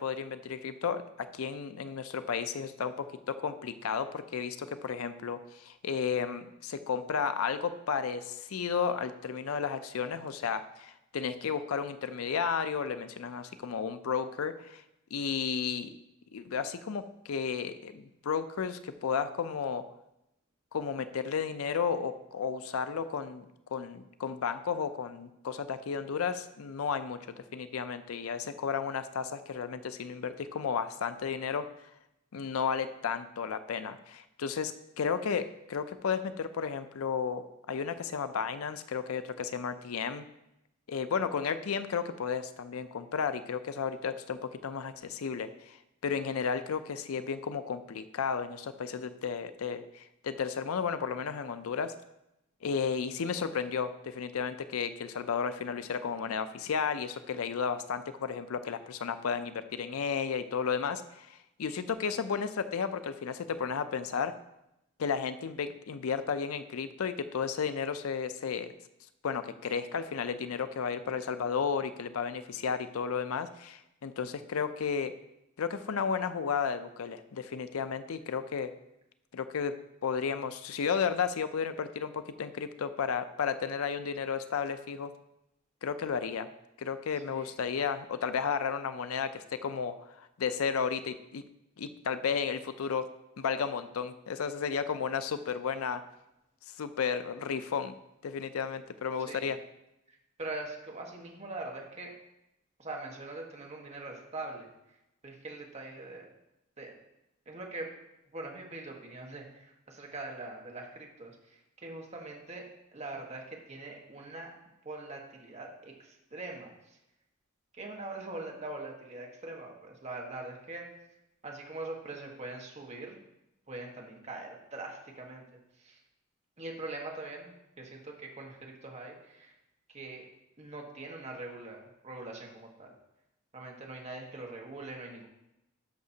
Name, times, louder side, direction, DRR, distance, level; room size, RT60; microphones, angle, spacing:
voice 1, 0.0-14.8 15.1-15.9 16.3-19.8 20.7-23.4 23.7-31.6 32.3-40.2 40.9-45.8 46.0-51.9 52.6-64.3 65.0-68.7 69.2-75.1 75.6-78.7 79.3-79.7 80.0-85.1 85.8-86.5 86.8-91.4 91.8-93.1 93.4-96.0 96.8-97.9 98.2-99.6, left 6 dB, 90° left, 11 dB, 0.5 m, -33 dB
voice 2, 100.1-102.1 102.8-104.7 105.2-106.3 106.8-106.9 107.5-107.9 108.3-114.5 114.8-117.0 117.7-120.9 121.4-123.2 123.7-125.4 125.7-126.0 126.6-129.6 129.9-130.2 130.6-132.9 133.5-135.3, right 2 dB, 30° right, 0 dB, 1.4 m, -42 dB
12.5 x 5.9 x 2.8 m, 0.86 s
head